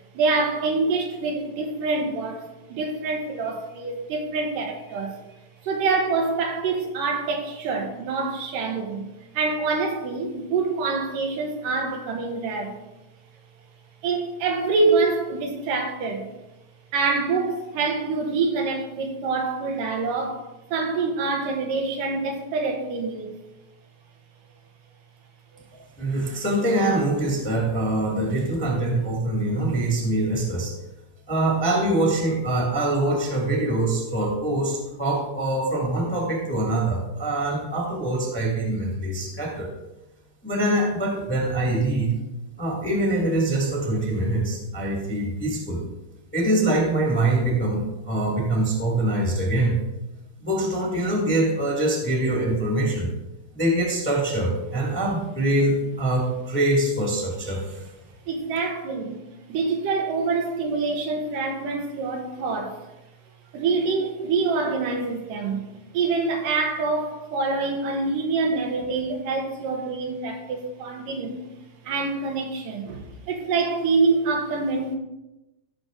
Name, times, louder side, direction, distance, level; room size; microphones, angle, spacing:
voice 1, 0.1-2.4 2.7-5.2 5.6-9.1 9.3-12.8 14.0-16.3 16.9-20.4 20.7-23.3 25.5-25.6 58.3-59.2 59.5-62.8 63.5-65.7 65.9-71.5 71.8-75.0, right 4 dB, 85° right, 2.9 m, -26 dB
voice 2, 26.0-30.7 31.3-39.7 40.4-42.1 42.6-45.8 46.3-49.8 50.4-53.1 53.5-57.8, right 1 dB, 5° left, 1.3 m, -24 dB
14.0 x 6.5 x 3.8 m
omnidirectional pair, 3.7 m